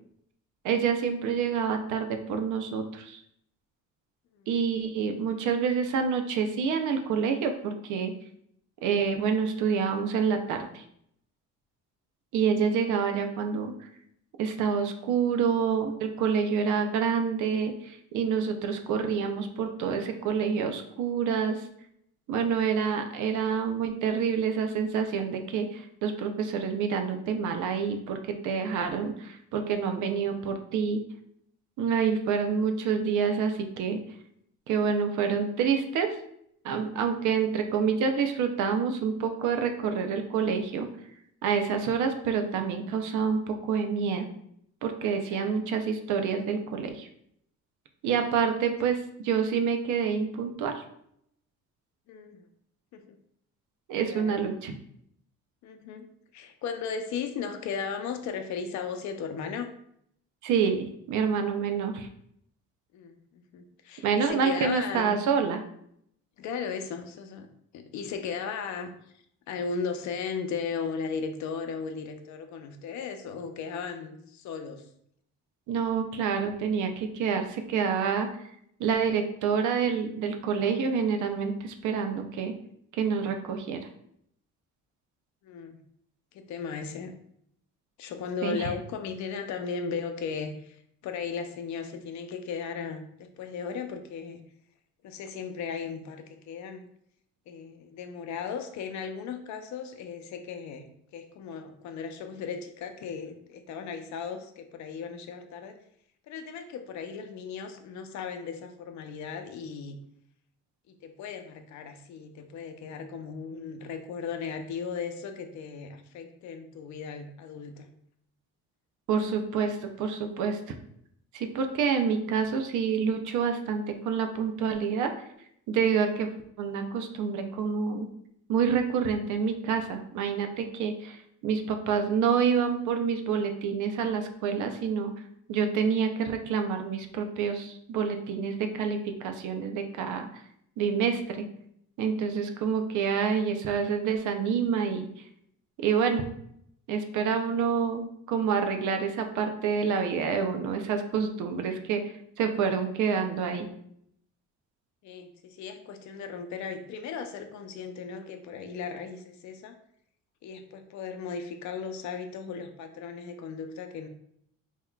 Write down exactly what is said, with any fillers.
Ella siempre llegaba tarde por nosotros y muchas veces anochecía en el colegio porque, eh, bueno, estudiábamos en la tarde y ella llegaba ya cuando estaba oscuro, el colegio era grande y nosotros corríamos por todo ese colegio a oscuras. Bueno, era, era muy terrible esa sensación de que los profesores mirándote mal ahí porque te dejaron, porque no han venido por ti. Ahí fueron muchos días, así que, que bueno, fueron tristes, au- aunque entre comillas disfrutábamos un poco de recorrer el colegio a esas horas, pero también causaba un poco de miedo, porque decían muchas historias del colegio. Y aparte, pues yo sí me quedé impuntual. Es una Claro. lucha. Cuando decís nos quedábamos, ¿te referís a vos y a tu hermano? Sí, mi hermano menor. Mm, ujú. Y Menos se mal que no quedaba, estaba sola. claro, eso, eso, eso. ¿Y se quedaba algún docente o la directora o el director con ustedes o quedaban solos? No, claro, tenía que quedarse, quedaba la directora del, del colegio generalmente esperando que, que nos recogiera. Mm, qué tema ese. Yo cuando Sí, la busco a mi nena también veo que por ahí la señora se tiene que quedar a- después de hora porque no sé, siempre hay un par que quedan eh, demorados, que en algunos casos eh, sé que, que es como cuando era yo cuando era chica, que estaban avisados que por ahí iban a llegar tarde. Pero el tema es que por ahí los niños no saben de esa formalidad y, y te puede marcar así, te puede quedar como un recuerdo negativo de eso que te afecte en tu vida al- adulta. por supuesto, por supuesto. Sí, porque en mi caso sí lucho bastante con la puntualidad, debido a que fue una costumbre como muy recurrente en mi casa. Imagínate que mis papás no iban por mis boletines a la escuela, sino yo tenía que reclamar mis propios boletines de calificaciones de cada bimestre. Entonces como que, ay, eso a veces desanima y, y bueno, espera uno como arreglar esa parte de la vida de uno, esas costumbres que se fueron quedando ahí. Sí, sí, sí, es cuestión de romper hábitos. Primero hacer consciente, ¿no? Que por ahí la raíz es esa y después poder modificar los hábitos o los patrones de conducta que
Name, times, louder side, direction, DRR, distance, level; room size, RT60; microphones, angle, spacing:
voice 1, 0.6-3.2 4.5-8.1 8.8-10.8 12.3-13.7 14.4-21.6 22.3-31.0 31.8-34.0 34.7-36.2 36.6-40.9 41.4-44.3 44.8-47.1 48.0-50.8 53.9-54.7 60.4-62.1 64.0-65.6 75.7-78.3 78.8-82.5 82.9-83.8 88.4-88.7 119.1-120.6 121.3-125.1 125.7-126.3 126.6-128.1 128.5-135.1 135.5-140.3 140.8-141.4 142.0-145.1 145.8-146.2 146.9-153.7, right 6 dB, 75° right, 6 dB, 0.6 m, -27 dB
voice 2, 52.1-52.4 52.9-53.0 54.0-54.4 55.6-56.1 56.3-59.7 62.9-65.2 66.4-74.9 85.4-85.8 86.3-87.2 88.0-94.4 95.0-96.9 97.5-100.9 101.1-105.8 106.3-110.0 110.9-117.9 155.0-159.8 160.4-164.1, left 6 dB, 70° left, 7 dB, 0.6 m, -36 dB
5.6 x 3.0 x 2.3 m, 0.71 s
cardioid pair, 165°, 30 cm